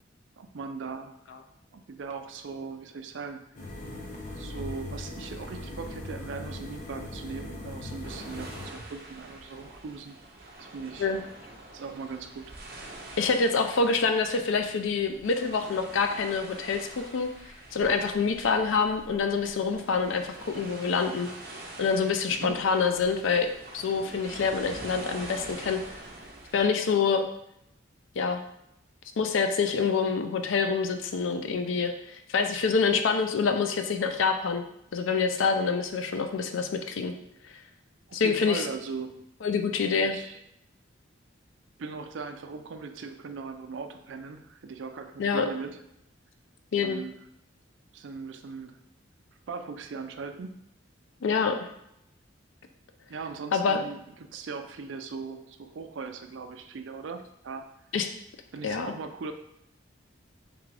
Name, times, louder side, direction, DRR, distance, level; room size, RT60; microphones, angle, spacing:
voice 1, 0.4-1.1 1.7-3.4 4.4-10.2 10.6-11.1 11.7-12.5 22.4-22.6 38.1-39.2 40.0-40.4 41.8-45.8 46.8-47.2 47.9-48.8 49.5-50.6 53.1-57.6 58.5-59.3, right 5 dB, 65° right, 7 dB, 0.4 m, -39 dB
sound 1, 3.5-8.7, left 2 dB, 40° left, 0.7 m, -39 dB
sound 2, 8.0-26.7, right 2 dB, 50° right, 0.8 m, -45 dB
voice 2, 13.2-17.3 17.7-21.3 21.8-25.8 26.5-27.2 28.2-28.4 29.2-34.6 34.9-37.1 38.1-38.7 39.4-40.1 45.2-45.4 46.7-47.0 51.2-51.7 53.5-53.8 57.9-58.1 58.6-58.9, left 5 dB, 75° left, 6 dB, 0.4 m, -26 dB
3.7 x 3.5 x 3.3 m, 0.79 s
head